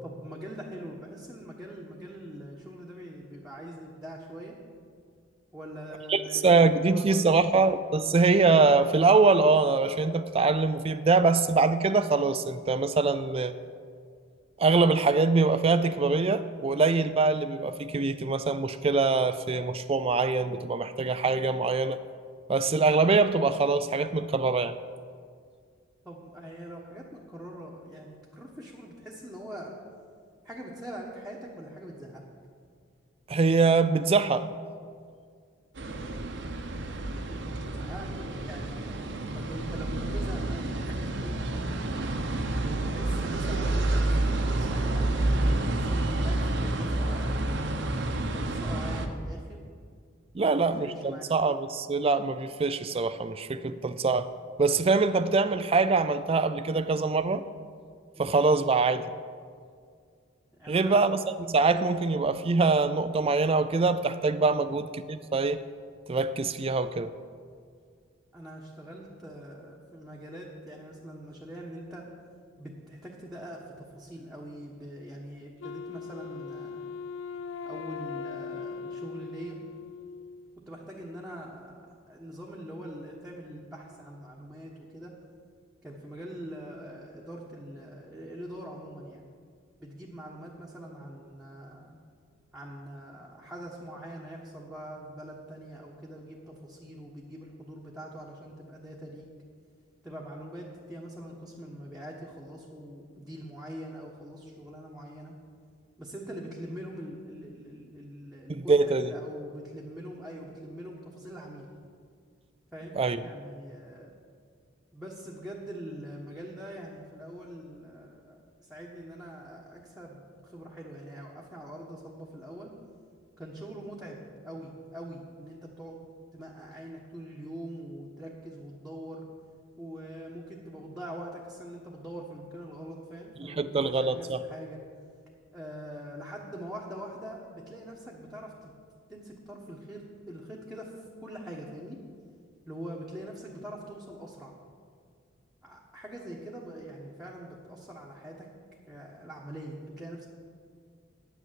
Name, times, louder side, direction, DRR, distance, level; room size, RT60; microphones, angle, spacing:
voice 1, 0.0-4.5 5.5-7.4 26.0-29.7 30.4-32.2 37.1-41.8 42.5-49.6 50.4-51.3 58.2-58.4 60.5-61.0 64.6-64.7 68.3-72.0 72.6-73.6 73.9-76.9 77.6-79.6 80.7-85.1 85.8-89.2 89.8-92.0 92.5-99.2 100.0-105.3 106.0-111.7 112.7-114.1 114.9-122.7 123.4-126.0 126.3-129.2 129.8-134.8 135.5-138.7 139.1-142.0 142.6-144.5 145.6-148.5 148.9-150.3, equal, ahead, -5 dB, 1.3 m, -43 dB
voice 2, 6.1-13.5 14.6-22.0 22.5-24.7 33.3-34.5 50.3-54.3 54.6-57.4 58.2-59.1 60.7-65.6 66.1-67.1 108.5-109.1 113.0-113.2 133.6-134.4, right 4 dB, 30° right, 13 dB, 0.4 m, -24 dB
sound 1, 35.8-49.1, right 2 dB, 65° right, 0.9 m, -29 dB
Wind instrument woodwind instrument, 75.6-80.6, left 5 dB, 75° left, 0.4 m, -40 dB
9.8 x 9.2 x 7.6 m, 2.1 s
head